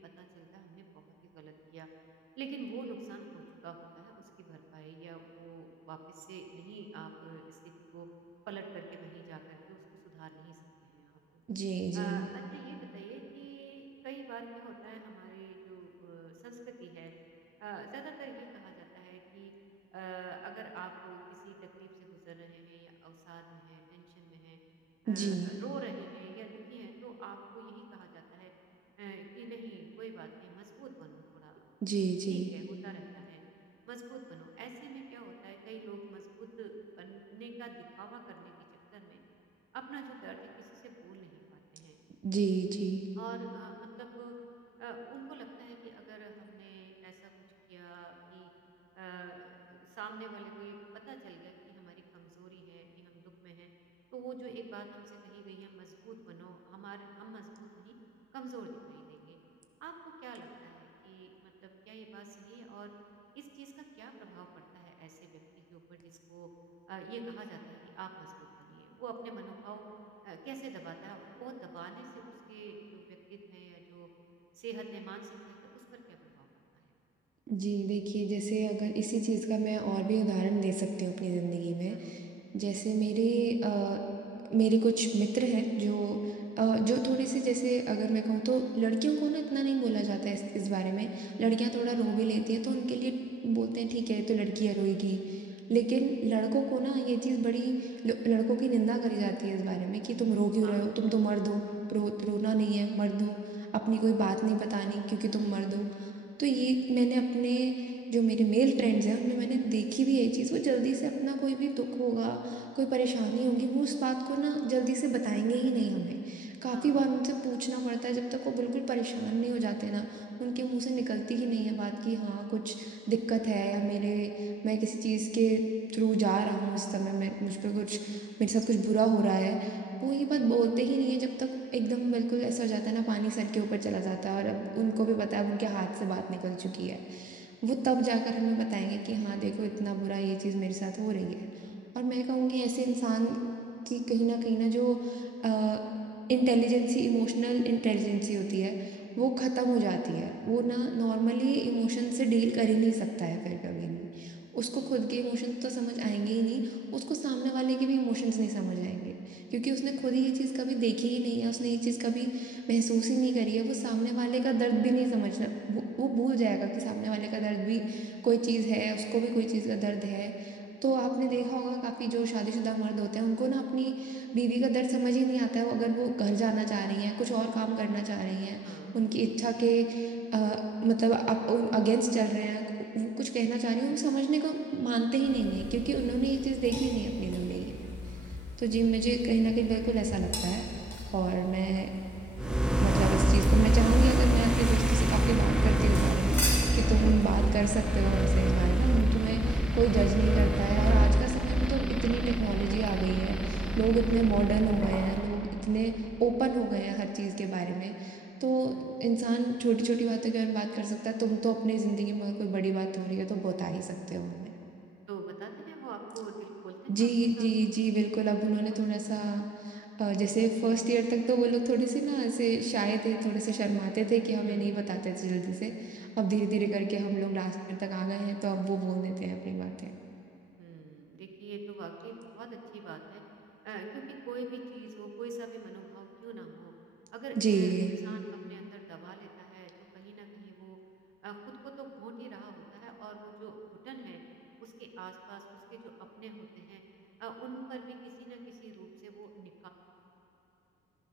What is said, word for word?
पता चलता है हमने बहुत ही गलत किया। लेकिन वो नुकसान हो चुका होता है, उसकी भरपाई या वो वापस से नहीं आप स्थिति को पलट करके वहीं जा कर के उसको सुधार नहीं सकते हैं आप। जी, जी। अ, अच्छा ये बताइए कि कई बार क्या होता है हमारे जो अ, संस्कृति है अ, ज़्यादातर ये कहा जाता है कि अ, अगर आप किसी तकलीफ से गुज़र रहे हैं या अवसाद में हैं, टेंशन में हैं अ, रो जी। रहे हैं या दुखी हैं तो आपको यही कहा जाता है अ, कि नहीं कोई बात नहीं मज़बूत बनो थोड़ा, जी, जी। ठीक है होता रहता है, मज़बूत बनो। ऐसे में क्या होता है कई लोग मज़बूत बनने का दिखावा करने के चक्कर में अपना जो दर्द है किसी से बोल नहीं पाते हैं। जी, जी। और अ, मतलब अ, उनको लगता है कि अगर हमने ऐसा कुछ किया कि अ, सामने वाले को ये पता चल गया कि हमारी कमज़ोरी है, कि हम दुःख में हैं, तो वो जो एक बात हमसे कही गई है मज़बूत बनो, हमारे हम मज़बूत नहीं, कमज़ोर दिखाई देंगे। आपको क्या लगता है कि मतलब क्या ये बात सही है? और इस चीज़ का क्या प्रभाव पड़ता है ऐसे व्यक्ति के ऊपर जिसको अ, ये कहा जाता है कि आप मज़बूत बनिए? वो अपने मनोभाव अ, कैसे दबाता है? वो दबाने से उसके जो व्यक्तित्व है या जो सेहत है, मानसिक हेल्थ है, उस पर क्या प्रभाव पड़ता है? जी, देखिए जैसे अगर इसी चीज़ का मैं और भी उदाहरण दे सकती हूँ अपनी ज़िंदगी में। ज़रूर। जैसे मेरे अ, मेरे कुछ मित्र हैं जो अ, जो थोड़े-से जैसे अगर मैं कहूँ तो लड़कियों को ना इतना नहीं बोला जाता है इस इस बारे में। लड़कियाँ थोड़ा रो भी लेती हैं तो उनके लिए बोलते हैं ठीक है ये तो लड़की है रोएगी। लेकिन लड़कों को ना ये चीज़ बड़ी ल लड़कों की निंदा करी जाती है इस बारे में कि तुम रो क्यों रहे हाँ, हो? तुम तो मर्द हो, रो रोना नहीं है, मर्द हो, अपनी कोई बात नहीं बतानी क्योंकि तुम मर्द हो। तो ये मैंने अपने जो मेरे मेल फ्रेंड्स हैं उनमें मैंने देखी भी है ये चीज़, वो जल्दी से अपना कोई भी दुःख होगा, कोई परेशानी होगी, वो उस बात को ना जल्दी से बताएँगे ही नहीं हमें। काफ़ी हाँ, बार उनसे पूछना पड़ता है जब तक वो बिल्कुल परेशान नहीं हो जाते ना, उनके मुँह से निकलती ही नहीं है बात कि हाँ, कुछ दिक्कत है या मेरे मैं किसी चीज़ के थ्रू जा रहा हूँ इस समय मैं मुझ पे कुछ मेरे साथ कुछ बुरा हो रहा है। वो ये बात बोलते ही नहीं है जब तक एकदम बिल्कुल ऐसा हो जाता है ना पानी सर के ऊपर चला जाता है और अब उनको भी पता है अब उनके हाथ से बात निकल चुकी है। वो तब जाकर हमें बताएँगे कि हाँ, देखो इतना बुरा ये चीज़ मेरे साथ हो रही है। और मैं कहूँगी ऐसे इंसान की कहीं न कहीं ना जो अ, इंटेलिजेंसी इमोशनल इंटेलिजेंसी होती है, वो ख़त्म हो जाती है। वो ना नॉर्मली इमोशन से डील कर ही नहीं सकता है फिर कभी भी। उसको खुद के इमोशंस तो समझ आएँगे ही नहीं, उसको सामने वाले के भी इमोशंस नहीं समझ आएँगे। क्योंकि उसने खुद ही ये चीज़ कभी देखी ही नहीं है, उसने ये चीज़ कभी महसूस ही नहीं करी है, वो सामने वाले का दर्द भी नहीं समझना वो वो भूल जाएगा कि सामने वाले का दर्द भी कोई चीज़ है, उसको भी कोई चीज़ का दर्द है। तो आपने देखा होगा काफ़ी जो शादीशुदा मर्द होते हैं, उनको ना अपनी बीवी का दर्द समझ ही नहीं आता है, वो अगर वो घर जाना चाह रही हैं, कुछ और काम करना चाह रही हैं, हाँ, उनकी इच्छा के अ, मतलब अप अगेंस्ट चल रहे हैं, वो कुछ कहना चाह रही हैं, वो समझने को मानते ही नहीं हैं क्योंकि उन्होंने ये चीज़ देखी नहीं है अपनी ज़िंदगी में। तो जी, मुझे कहीं न कहीं बिल्कुल ऐसा लगता है और मैं मतलब इस चीज़ को मैं चाहूँगी अगर मैं अपने दोस्तों से काफ़ी बात करती हूँ इस बारे में कि तुम बात कर सकते हो उनसे इस बारे में, तुम्हें कोई जज नहीं करता है और आज का समय में तो इतनी टेक्नोलॉजी आ गई है, लोग इतने मॉडर्न हो गए हैं, लोग इतने ओपन हो गए हैं हर चीज़ के बारे में, तो इंसान छोटी-छोटी बातों के बारे में बात कर सकता है। तुम तो अपनी ज़िंदगी में अगर कोई बड़ी बात हो रही है तो बता ही सकते हो हमें। तो बताते हैं वो आपको दिल खोलते हैं जी, आपके जी, सामने? जी, बिल्कुल, अब उन्होंने थोड़ा-सा अ, जैसे फर्स्ट ईयर तक तो वो लोग थोड़े-से ना ऐसे शाय थे, थोड़े-से शर्माते थे कि हमें नहीं बताते थे जल्दी से। अब धीरे-धीरे करके हम लोग लास्ट ईयर तक आ गए हैं, तो अब वो बोल देते हैं अपनी बातें। हुँ, देखिए ये तो वाक़ई बहुत अच्छी बात है अ, क्योंकि कोई भी चीज़ हो, कोई-सा भी मनोभाव क्यों ना हो, अगर जी। अ, इंसान अपने अंदर दबा लेता है तो कहीं न कहीं वो अ, खुद को तो घोट ही रहा होता है और वो जो घुटन है, उसके आस-पास उसके जो अपने होते हैं अ, उन पर भी किसी न किसी रूप से वो निकाह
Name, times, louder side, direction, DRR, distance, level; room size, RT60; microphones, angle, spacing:
voice 1, 0.2-1.9 2.4-8.1 8.5-9.8 10.0-10.6 10.8-11.4 11.9-17.1 17.6-19.5 19.9-24.6 25.0-28.5 29.0-31.6 32.3-33.4 33.9-38.5 38.9-39.2 39.7-42.0 43.2-44.3 44.8-47.3 47.7-48.5 48.9-50.8 51.1-53.7 54.1-57.9 58.3-59.4 59.8-59.9 60.2-62.9 63.3-65.4 65.7-66.5 66.9-69.8 70.2-74.1 74.6-76.5 76.7-76.8 81.8-82.2 91.8-91.9 100.6-101.0 101.7-102.1 104.2-104.4 110.5-110.6 116.7-117.1 120.9-121.1 130.3-130.5 137.7-138.0 154.7-155.0 159.9-160.3 171.2-171.5 178.6-179.2 186.6-186.9 188.7-189.3 197.2-197.6 201.5-201.7 204.4-204.8 208.7-208.9 215.1-217.1 217.4-217.6 218.6-218.8 219.0-219.3 220.2-220.4 224.5-224.8 226.6-226.7 230.6-233.2 233.6-236.7 237.1-240.8 241.2-243.5 243.8-244.2 244.6-245.9 246.2-246.8 247.2-249.7, right 5 dB, 90° right, 4 dB, 1.1 m, -47 dB
voice 2, 11.5-12.3 25.1-25.5 31.8-32.5 42.2-43.0 77.5-82.2 82.5-84.0 84.5-93.2 93.4-101.6 101.9-106.1 106.4-125.6 125.9-141.4 141.9-143.4 143.9-145.8 146.3-182.6 182.9-187.8 188.6-190.7 191.1-191.9 192.4-208.7 209.0-214.5 216.9-229.9 237.4-237.9, right 4 dB, 40° right, 5 dB, 0.9 m, -29 dB
sound 1, 185.2-205.2, left 1 dB, 10° left, 3.6 m, -40 dB
sound 2, 192.4-206.3, right 1 dB, 5° right, 0.5 m, -26 dB
13.5 x 11.0 x 5.8 m, 2.9 s
cardioid pair, 90°, 20 cm